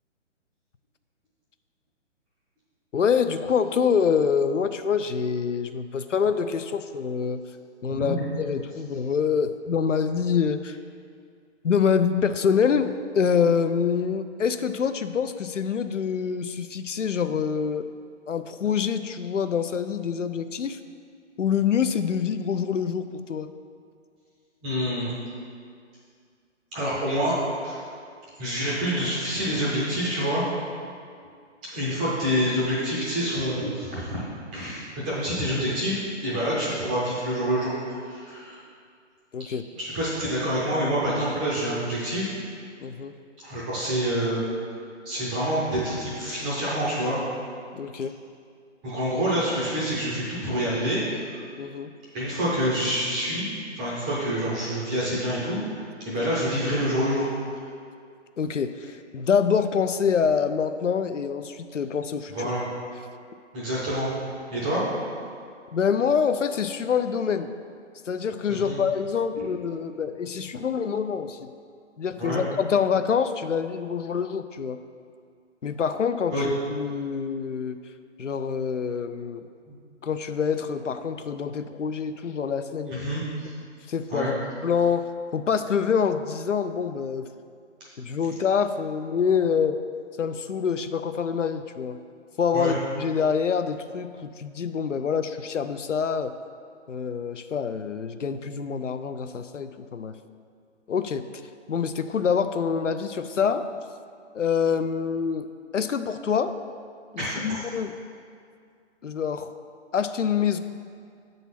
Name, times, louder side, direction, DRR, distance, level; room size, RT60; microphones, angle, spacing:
voice 1, 2.9-7.4 7.8-10.8 11.6-17.9 18.3-20.8 21.4-23.5 39.3-39.7 42.8-43.1 47.7-48.2 51.6-51.9 58.4-62.5 65.7-67.5 68.1-71.5 72.0-74.8 75.6-76.4 76.7-77.8 78.2-79.4 80.0-83.0 83.9-87.3 88.0-89.8 90.2-92.0 92.4-96.3 96.9-100.2 100.9-101.3 101.7-103.7 104.3-105.5 105.7-106.5 107.1-107.9 109.0-109.5 109.9-110.6, left 6 dB, 85° left, 10 dB, 0.5 m, -26 dB
voice 2, 24.6-25.1 26.7-27.8 28.4-30.5 31.7-34.2 34.5-36.0 36.2-38.6 39.8-42.3 43.4-44.4 45.0-47.2 48.8-51.0 52.1-53.5 53.8-55.8 56.0-57.3 62.3-62.6 63.5-64.1 64.5-64.8 68.5-68.8 72.2-72.4 76.3-76.5 79.7-79.8 82.9-83.5 84.1-84.3 92.5-92.7 107.2-107.6, equal, 5° right, -8 dB, 0.5 m, -27 dB
7.3 x 4.0 x 5.8 m, 2.2 s
figure-of-eight pair, 135°, 36 cm